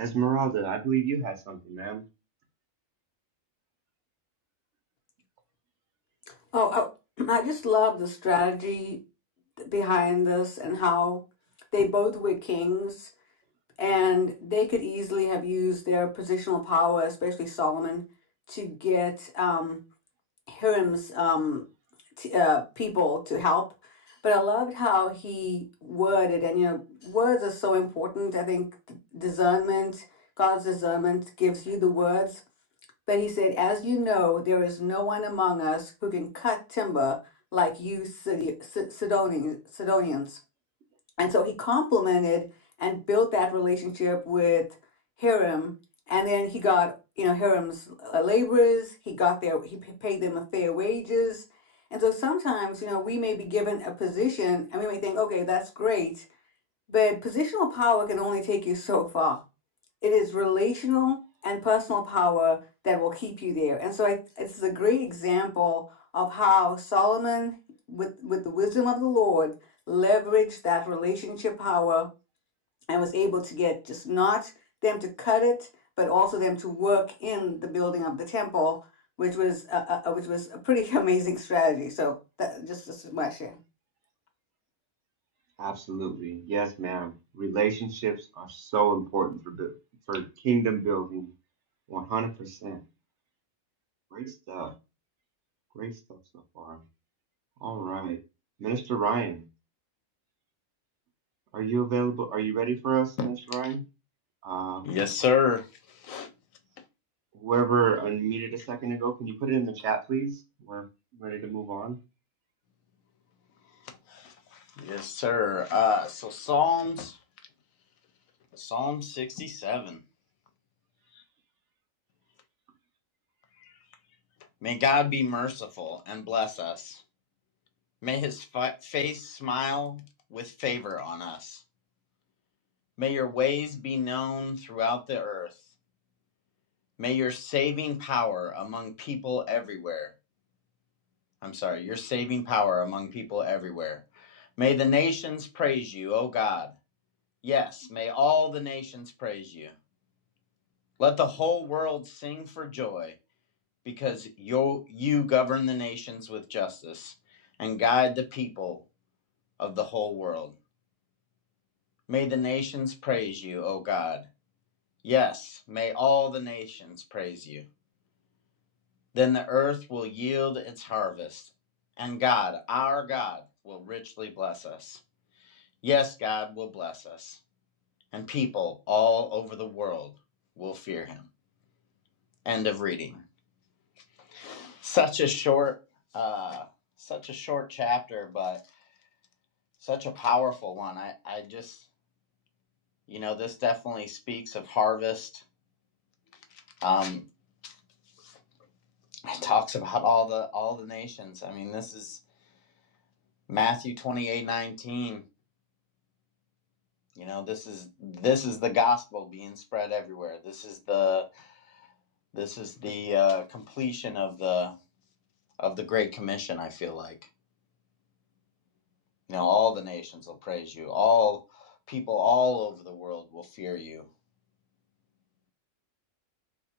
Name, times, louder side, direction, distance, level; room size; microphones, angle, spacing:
voice 1, 0.0-2.0 85.6-89.7 90.1-91.3 91.9-92.8 94.1-94.7 95.7-96.0 96.6-96.8 97.6-98.2 98.6-99.4 101.5-103.8 104.4-105.0 107.3-110.4 110.7-110.9 111.1-112.0, right 6 dB, 65° right, 0.9 m, -29 dB
voice 2, 6.5-6.9 7.2-9.0 9.6-11.2 11.7-13.1 13.8-18.0 18.5-19.8 20.5-21.6 22.2-23.6 24.2-30.0 30.4-32.3 33.1-37.2 37.5-40.4 41.2-42.4 42.8-44.7 45.2-45.7 46.1-51.4 51.9-56.1 56.9-59.4 60.0-62.6 62.8-65.8 66.1-67.5 67.9-69.5 69.9-72.1 72.9-74.5 74.8-75.6 76.0-78.8 79.2-83.6, left 4 dB, 55° left, 0.9 m, -26 dB
voice 3, 104.8-105.7 106.0-106.3 114.1-117.2 118.5-120.0 124.6-127.0 128.0-130.0 130.3-131.6 133.0-135.5 137.0-140.1 141.4-146.7 147.4-149.7 151.0-153.1 153.9-157.1 157.6-158.8 159.6-160.5 162.1-164.2 165.0-167.6 169.1-171.4 172.0-175.0 175.8-177.4 178.1-180.1 180.6-181.2 182.5-183.2 184.3-185.7 186.1-186.7 187.0-188.6 189.8-191.8 193.1-195.4 196.8-197.2 197.6-197.7 199.2-202.2 203.5-205.2 207.2-211.5 212.3-214.7 215.6-217.1 219.3-224.0, left 7 dB, 85° left, 1.1 m, -28 dB
2.7 x 2.4 x 4.1 m
omnidirectional pair, 1.4 m